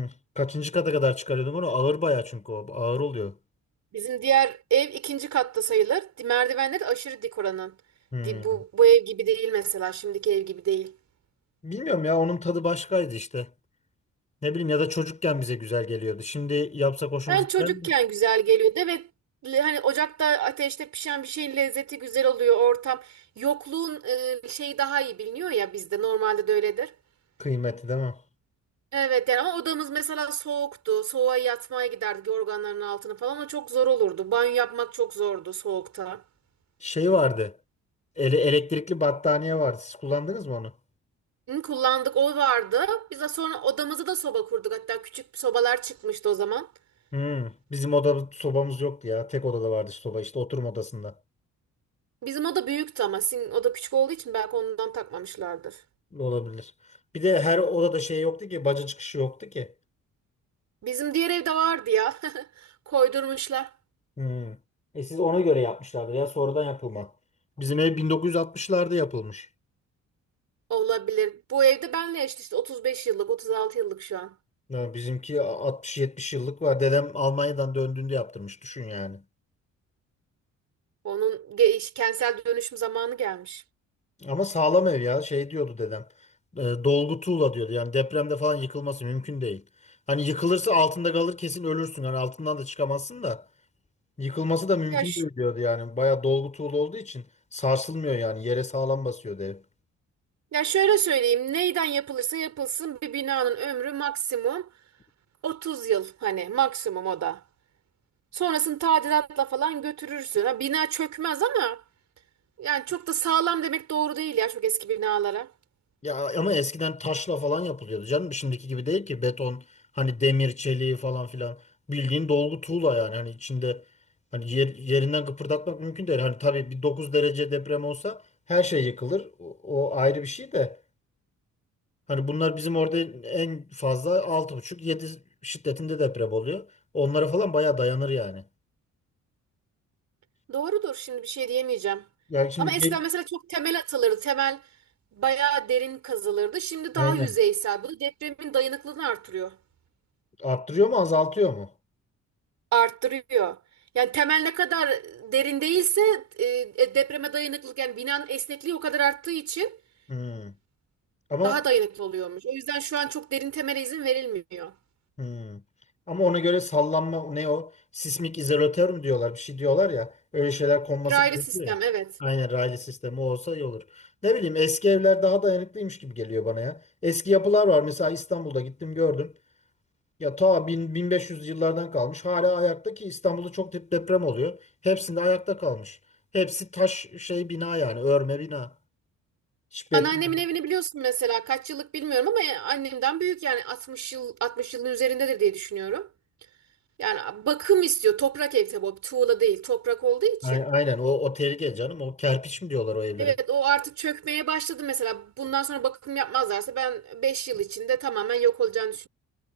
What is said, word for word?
Kaçıncı kata kadar çıkarıyordum onu? Ağır bayağı çünkü o. Ağır oluyor. Bizim diğer ev ikinci katta sayılır. Di- Merdivenleri aşırı dik oranın. Di- Hmm. Bu, bu ev gibi değil mesela. Şimdiki ev gibi değil. Bilmiyorum ya, onun tadı başkaydı işte. Ne bileyim, ya da çocukken bize güzel geliyordu. Şimdi yapsak hoşumuza Ben gider mi? çocukken güzel geliyordu. Evet, le- hani ocakta ateşte pişen bir şeyin lezzeti güzel oluyor. Ortam yokluğun e, şeyi daha iyi biliniyor ya, bizde normalde de öyledir. Kıymeti değil mi? Evet yani, ama odamız mesela soğuktu. Soğuğa yatmaya giderdik yorganların altına falan. O çok zor olurdu. Banyo yapmak çok zordu soğukta. Şey vardı. Ele elektrikli battaniye vardı. Siz kullandınız mı onu? Hı, kullandık, o vardı. Biz de sonra odamızı da soba kurduk. Hatta küçük sobalar çıkmıştı o zaman. Hmm. Bizim oda sobamız yoktu ya. Tek odada vardı soba, işte oturma odasında. Bizim oda büyüktü ama sizin oda küçük olduğu için belki ondan takmamışlardır. Olabilir. Bir de her odada şey yoktu ki. Baca çıkışı yoktu ki. Bizim diğer evde vardı ya. Koydurmuşlar. Hmm. E siz ona göre yapmışlardır ya, sonradan yapılma. Bizim ev bin dokuz yüz altmışlarda yapılmış. Olabilir. Bu evde benle eşit işte, otuz beş yıllık, otuz altı yıllık şu an. Ya bizimki altmış yetmiş yıllık var. Dedem Almanya'dan döndüğünde yaptırmış. Düşün yani. Onun ge- kentsel dönüşüm zamanı gelmiş. Ama sağlam ev ya. Şey diyordu dedem. E, dolgu tuğla diyordu. Yani depremde falan yıkılması mümkün değil. Hani yıkılırsa altında kalır, kesin ölürsün. Hani altından da çıkamazsın da. Yıkılması da Ya mümkün ş- değil diyordu yani. Baya dolgu tuğla olduğu için sarsılmıyor yani. Yere sağlam basıyordu ev. Ya şöyle söyleyeyim, neyden yapılırsa yapılsın bir binanın ömrü maksimum otuz yıl, hani maksimum o da. Sonrasını tadilatla falan götürürsün. Ha, bina çökmez ama yani çok da sağlam demek doğru değil ya, çok eski binalara. Ya ama eskiden taşla falan yapılıyordu canım. Şimdiki gibi değil ki. Beton, hani demir, çeliği falan filan. Bildiğin dolgu tuğla yani. Hani içinde hani yer, yerinden kıpırdatmak mümkün değil. Hani tabii bir dokuz derece deprem olsa her şey yıkılır. O, o ayrı bir şey de. Hani bunlar bizim orada en fazla altı buçuk yedi şiddetinde deprem oluyor. Onlara falan bayağı dayanır yani. Doğrudur, şimdi bir şey diyemeyeceğim. Yani Ama şimdi eskiden gel- mesela çok temel atılırdı. Temel bayağı derin kazılırdı. Şimdi daha aynen. yüzeysel. Bu da depremin dayanıklılığını artırıyor. Arttırıyor mu, azaltıyor mu? Arttırıyor. Yani temel ne kadar derin değilse e, e, depreme dayanıklılık, yani binanın esnekliği o kadar arttığı için Hmm. daha Ama dayanıklı oluyormuş. O yüzden şu an çok derin temele izin verilmiyor. Hmm. Ama ona göre sallanma ne o? Sismik izolatör mü diyorlar? Bir şey diyorlar ya. Öyle şeyler konması Raylı gerekiyor ya. sistem, evet. Aynen, raylı sistemi olsa iyi olur. Ne bileyim, eski evler daha dayanıklıymış gibi geliyor bana ya. Eski yapılar var. Mesela İstanbul'da gittim gördüm. Ya ta bin, bin beş yüz yıllardan kalmış. Hala ayakta, ki İstanbul'da çok dep- deprem oluyor. Hepsinde ayakta kalmış. Hepsi taş şey bina yani. Örme bina. Hiç Anneannemin beton. evini biliyorsun mesela, kaç yıllık bilmiyorum ama annemden büyük, yani altmış yıl, altmış yılın üzerindedir diye düşünüyorum. Yani bakım istiyor. Toprak ev tabii, o tuğla değil, toprak olduğu için. Aynen, aynen. O, o tehlike canım. O kerpiç mi diyorlar o evlere? Evet, o artık çökmeye başladı mesela. Bundan sonra bakım yapmazlarsa ben beş yıl içinde tamamen yok olacağını düşünüyorum.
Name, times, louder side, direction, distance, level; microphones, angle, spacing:
voice 1, 0.0-3.4 8.1-8.6 11.6-13.5 14.4-17.8 27.4-28.2 36.8-37.6 38.2-40.7 47.1-51.1 56.1-56.7 57.1-59.7 64.2-64.6 64.9-67.1 67.6-69.5 74.7-79.2 84.2-86.1 86.5-89.6 90.1-93.5 94.2-97.3 97.5-99.6 116.0-119.7 119.9-121.6 121.9-123.8 124.3-128.2 128.5-130.8 132.1-136.7 136.9-138.5 142.3-143.0 146.9-147.3 150.4-151.7 160.1-160.5 161.3-161.6 165.2-165.6 166.1-171.7 172.2-179.3 180.2-186.0 186.3-188.7 189.7-190.3 200.4-203.3, left 3 dB, 25° left, 4.8 m, -26 dB
voice 2, 3.9-7.8 8.2-10.9 17.3-19.1 19.4-26.9 28.9-36.2 41.5-46.7 52.2-55.8 60.8-63.7 70.7-74.3 81.0-83.6 94.9-95.2 100.5-104.7 105.4-107.4 108.3-111.8 112.6-115.5 140.5-142.1 142.6-144.6 145.1-149.6 152.7-153.6 153.9-159.8 161.4-164.7 171.1-172.1 189.9-196.1 197.0-200.6 203.2-209.1, right 9 dB, 65° right, 4.9 m, -26 dB
cardioid pair, 90°, 30 cm